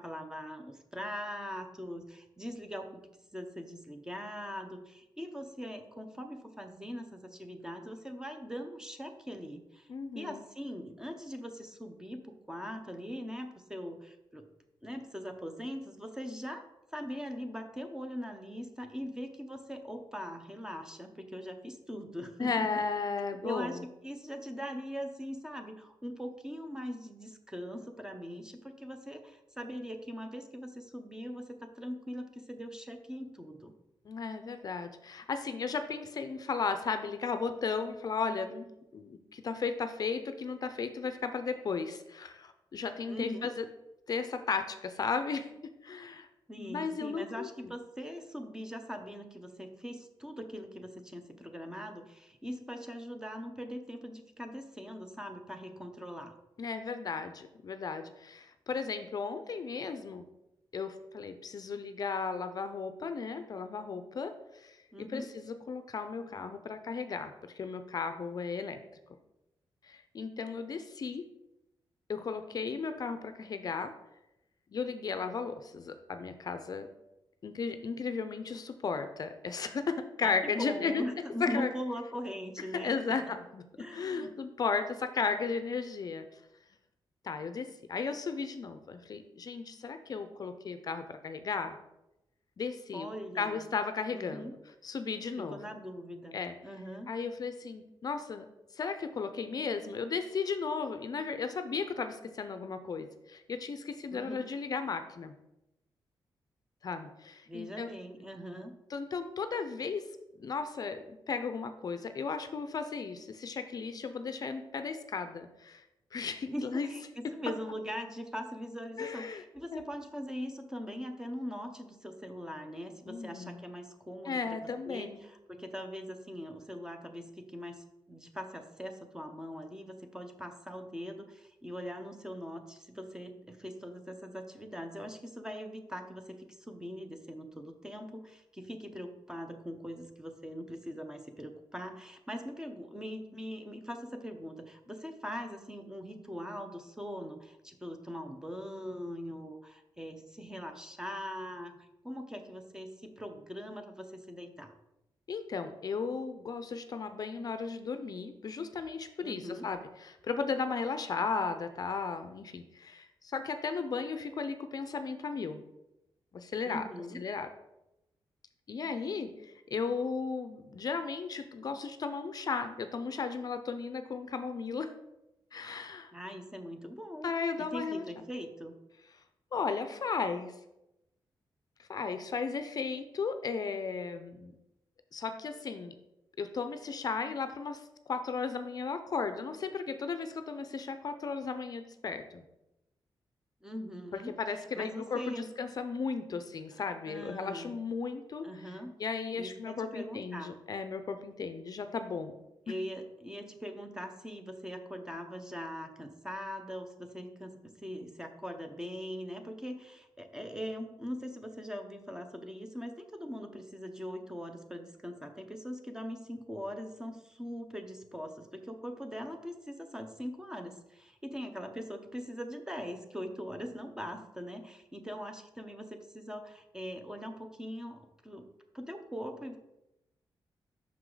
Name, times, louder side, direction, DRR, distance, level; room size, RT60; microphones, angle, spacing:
voice 1, 0.0-3.1 3.3-14.4 14.8-16.6 16.9-22.8 23.4-33.7 43.1-43.5 46.5-56.4 64.9-65.3 80.2-83.3 83.8-84.3 92.9-93.7 94.1-94.5 95.4-96.4 96.6-97.1 104.1-104.5 107.5-108.7 116.5-154.7 159.2-159.7 166.6-167.2 176.1-177.3 177.6-178.8 193.6-194.3 194.7-195.5 196.7-197.8 198.4-199.0 199.3-200.6 202.7-228.5 228.7-229.6, equal, 5° right, 5 dB, 0.7 m, -41 dB
voice 2, 9.9-10.4 22.4-23.8 34.1-43.7 44.1-45.5 45.8-46.3 46.6-47.5 56.6-60.3 60.7-68.8 69.8-71.3 72.1-73.9 74.7-76.9 77.4-81.0 81.4-81.7 82.7-83.6 83.9-86.2 87.2-91.8 92.6-93.1 93.4-94.5 94.8-95.6 96.3-96.5 97.1-98.4 98.7-105.3 106.8-107.9 108.9-110.1 110.4-111.0 111.3-115.8 116.1-116.9 119.0-119.4 119.7-119.8 123.1-123.6 124.3-125.2 155.3-165.6 166.3-166.8 167.1-167.5 168.7-174.9 175.5-176.1 177.2-178.1 179.5-180.5 181.8-184.5 185.1-185.9 186.4-192.4 194.4-198.7 199.0-202.3, left 5 dB, 50° left, 9 dB, 0.5 m, -35 dB
5.9 x 4.7 x 3.8 m, 0.89 s
cardioid pair, 105°, 9 cm